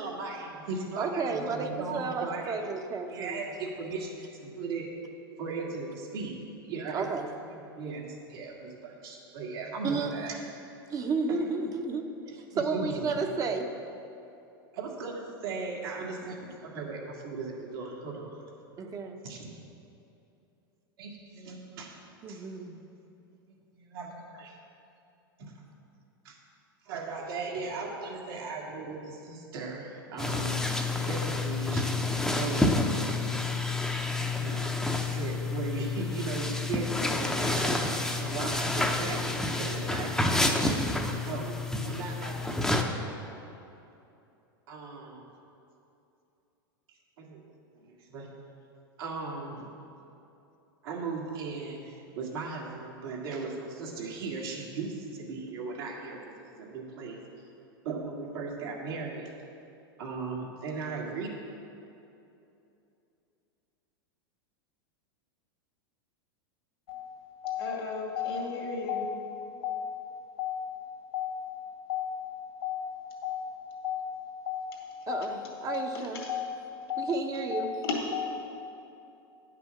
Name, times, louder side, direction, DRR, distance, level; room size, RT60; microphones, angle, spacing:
voice 1, 0.0-2.6 3.1-4.9 5.4-6.3 6.6-7.1 7.4-10.4 11.3-11.4 12.3-13.3 14.7-18.3 19.2-19.5 21.0-21.9 22.3-22.5 23.5-24.6 25.4-25.5 26.2-26.4 26.8-30.7 31.0-33.3 34.3-34.7 35.1-43.4 44.7-45.2 47.2-47.4 47.8-48.3 49.0-49.6 50.8-57.2 57.8-59.3 60.0-61.3, right 4 dB, 70° right, -2 dB, 1.9 m, -38 dB
voice 2, 1.0-3.4 6.9-7.3 9.8-10.1 10.9-12.1 12.6-13.7 18.8-19.2 22.2-22.8 75.1-76.2 77.0-77.8, right 4 dB, 30° right, 5 dB, 0.8 m, -32 dB
sound 1, 30.2-42.8, left 2 dB, 5° left, 0.7 m, -29 dB
voice 3, 66.9-76.6 76.9-77.2 77.5-78.6, left 7 dB, 85° left, 0 dB, 2.1 m, -35 dB
9.2 x 6.0 x 5.9 m, 2.8 s
hypercardioid pair, 115°, 12 cm